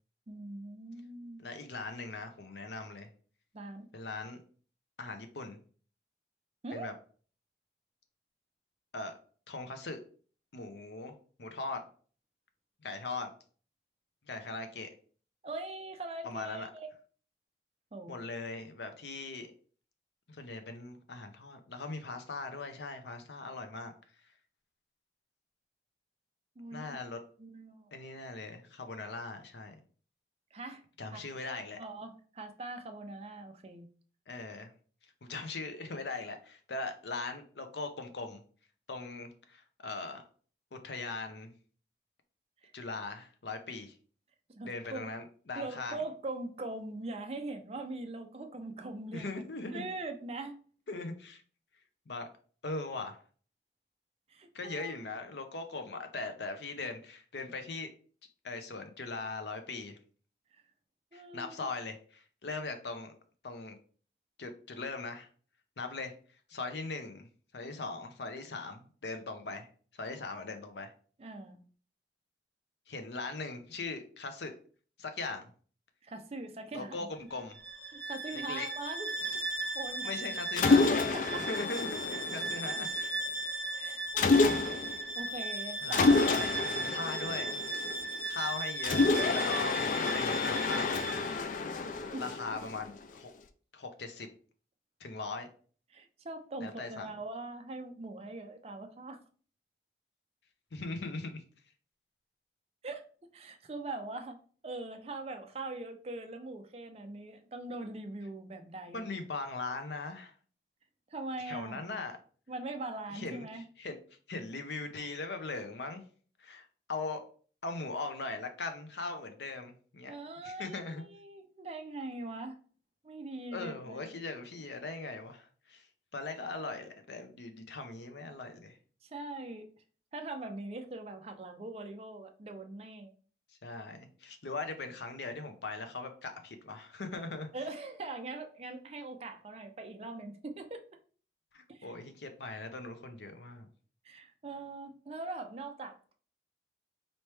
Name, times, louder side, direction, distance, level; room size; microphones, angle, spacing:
voice 1, 0.3-1.4 3.5-3.9 6.6-6.9 15.4-16.9 17.9-18.2 26.6-27.0 27.4-27.9 30.5-31.2 31.8-33.9 42.6-42.7 44.5-45.1 45.6-49.4 49.7-50.6 54.3-54.9 60.5-60.6 61.1-61.7 71.2-71.7 76.0-77.1 77.9-79.1 79.7-80.8 81.1-81.5 82.6-82.8 83.8-84.5 84.8-86.1 86.4-86.5 92.1-92.5 95.9-99.2 102.8-103.1 103.3-109.0 111.1-111.9 112.5-113.7 120.1-122.6 123.0-124.1 129.0-129.7 130.1-133.1 137.5-140.8 141.7-141.9 144.0-146.1, right 2 dB, 35° right, 0.5 m, -42 dB
voice 2, 1.4-3.1 3.9-4.4 5.0-5.6 6.7-6.9 8.9-9.1 9.5-10.0 10.5-11.1 11.4-11.8 12.8-13.3 14.2-14.9 16.2-16.7 18.1-19.5 20.3-23.9 26.7-27.2 27.9-29.8 31.0-31.8 34.3-34.7 35.2-38.4 38.9-40.3 40.7-41.5 42.7-43.9 44.6-46.0 49.1-49.9 50.9-51.4 52.1-52.3 52.6-53.2 54.5-57.9 58.4-60.0 61.1-63.1 63.4-63.8 64.4-65.3 65.8-66.1 66.5-67.3 67.5-69.7 69.9-70.9 72.9-74.6 75.0-75.5 76.7-77.6 78.3-78.7 80.0-81.0 81.5-83.1 85.8-87.5 88.3-89.0 89.3-91.0 92.2-93.3 93.7-94.3 95.0-95.5 96.6-97.1 100.7-101.4 108.9-110.3 111.4-112.2 113.1-114.0 114.3-116.0 116.4-117.2 117.6-120.1 120.4-121.0 123.5-125.9 126.1-128.8 133.6-137.5 141.5-143.7, left 3 dB, 75° left, 0.7 m, -40 dB
Bowed string instrument, 77.5-91.4, right 2 dB, 80° right, 0.8 m, -37 dB
Mechanisms, 80.6-83.0 84.2-85.0 85.9-88.2 88.8-93.0, left 3 dB, 45° left, 0.3 m, -29 dB
4.2 x 3.1 x 3.3 m
head